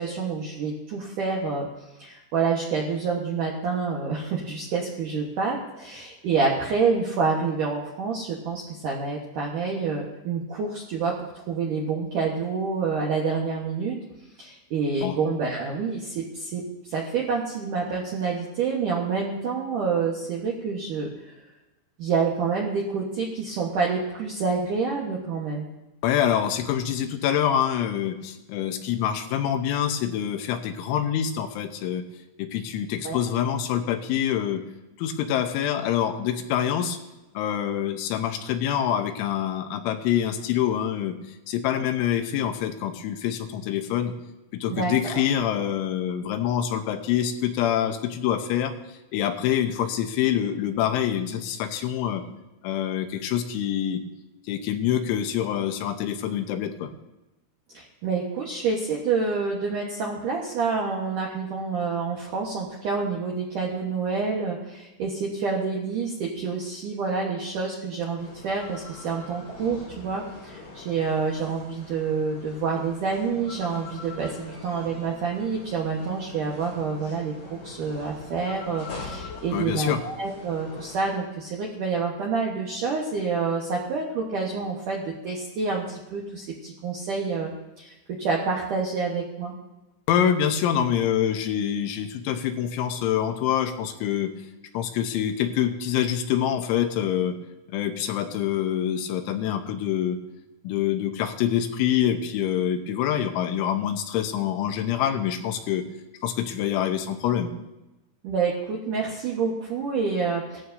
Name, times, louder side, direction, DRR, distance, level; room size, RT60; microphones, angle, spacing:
voice 1, 0.0-1.7 2.0-11.1 11.5-14.0 14.4-21.3 22.0-25.7 33.0-33.2 44.7-45.2 57.7-87.5 87.8-89.5 108.2-110.6, right 5 dB, 75° right, -2 dB, 1.9 m, -28 dB
voice 2, 26.0-32.0 32.4-34.6 35.0-37.0 37.3-44.1 44.5-52.2 52.6-54.0 54.5-56.9 79.5-80.0 90.1-94.3 94.7-97.4 97.7-100.2 100.6-105.8 106.2-107.5, left 10 dB, 90° left, 6 dB, 3.1 m, -26 dB
sound 1, 68.2-81.1, left 3 dB, 40° left, 3.1 m, -43 dB
17.5 x 14.0 x 2.6 m, 1.0 s
omnidirectional pair, 5.6 m